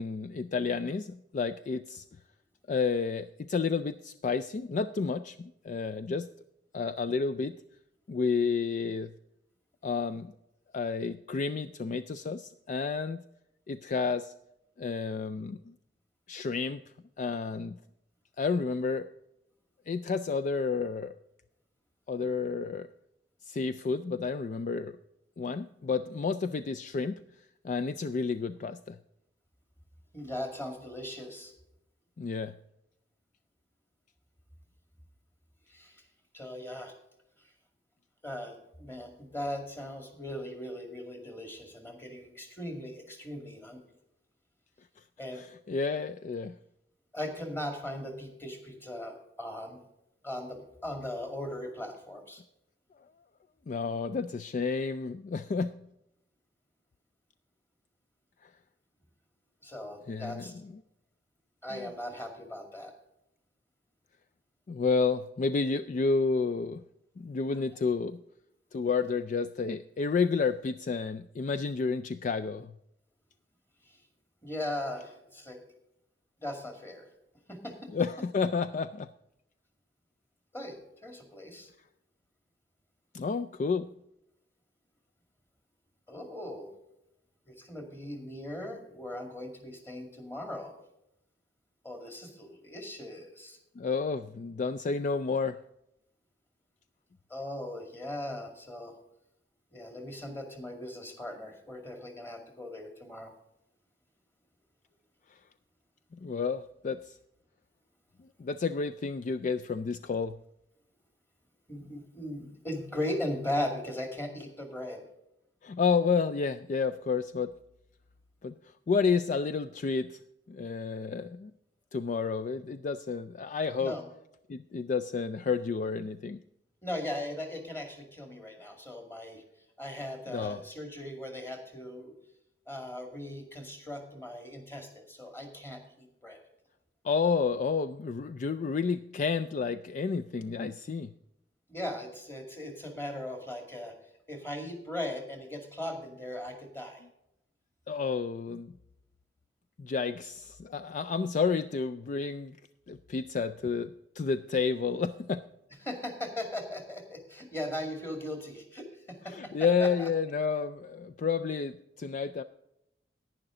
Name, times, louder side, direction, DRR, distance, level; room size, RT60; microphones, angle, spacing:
voice 1, 0.0-2.0 2.7-6.3 6.7-7.6 8.1-9.1 9.8-10.3 10.7-13.2 13.7-14.3 14.8-15.7 16.3-16.8 17.2-17.8 18.4-19.1 19.9-21.1 22.1-22.9 23.4-25.0 25.4-27.2 27.6-29.0 32.2-32.5 45.3-46.5 53.7-55.9 58.4-58.5 60.1-60.7 61.7-61.9 64.7-66.8 67.2-68.2 68.7-72.7 77.9-79.1 83.1-83.9 93.8-95.6 106.1-107.2 108.4-110.4 115.6-117.5 118.4-118.5 118.9-120.2 120.5-121.5 121.9-123.9 124.5-126.4 130.3-130.6 137.0-141.1 147.9-148.7 149.8-152.6 152.9-155.4 159.3-162.4, left 5 dB, 45° left, 11 dB, 0.3 m, -30 dB
voice 2, 30.1-31.5 35.7-36.0 36.3-36.9 38.2-43.8 45.2-45.4 47.1-49.8 50.2-52.4 59.6-60.5 61.6-62.9 73.8-74.0 74.4-75.6 76.4-77.1 77.5-77.8 80.5-80.8 81.0-81.7 86.1-86.7 87.5-90.7 91.8-93.6 97.3-98.9 99.7-103.3 111.7-115.0 123.8-124.1 126.8-129.4 129.8-132.1 132.7-136.4 141.7-143.9 144.3-147.0 155.8-159.5 159.8-160.1, left 1 dB, 15° left, 4 dB, 2.1 m, -38 dB
11.0 x 10.0 x 3.8 m, 0.84 s
head